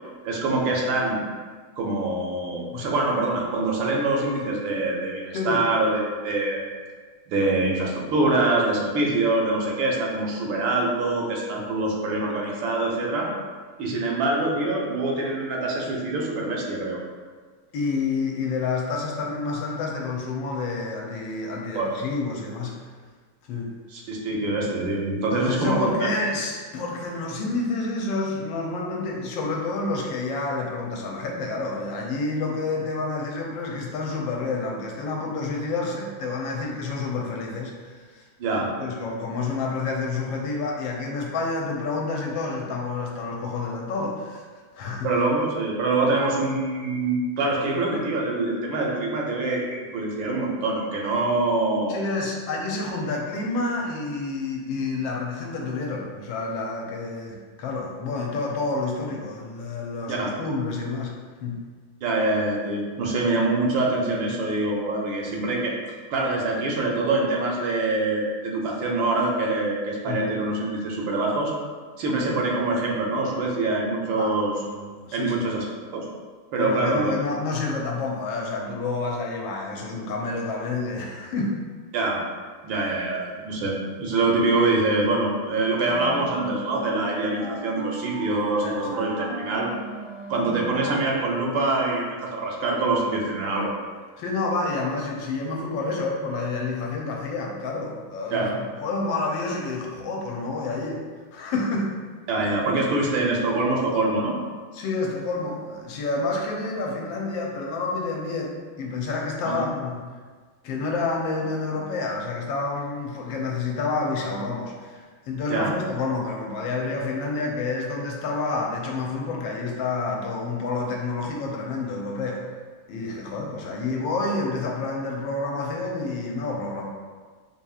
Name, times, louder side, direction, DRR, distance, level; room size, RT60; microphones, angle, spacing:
voice 1, 0.2-1.2 1.8-6.7 7.3-13.3 13.8-17.0 21.7-21.9 23.9-26.1 38.4-38.7 45.0-52.0 60.1-60.3 62.0-65.7 66.1-71.5 72.0-74.5 75.1-76.1 76.5-77.1 81.9-82.2 82.6-89.7 90.3-93.7 98.3-98.5 102.3-104.3 109.4-109.7 115.5-115.7, right 2 dB, 75° right, -1 dB, 1.4 m, -25 dB
voice 2, 5.3-5.6 11.6-11.7 17.7-22.8 23.5-23.7 25.3-38.0 38.6-44.4 44.7-45.1 51.9-61.6 70.0-70.2 74.2-74.3 74.7-75.5 76.6-81.6 82.8-82.9 88.6-89.0 94.2-101.1 101.3-102.0 104.7-110.0 110.6-122.4 122.9-126.9, left 3 dB, 80° left, -1 dB, 1.3 m, -29 dB
Wind instrument woodwind instrument, 85.5-91.6, right 2 dB, 60° right, 0.9 m, -38 dB
4.7 x 2.7 x 2.3 m, 1.5 s
omnidirectional pair, 2.1 m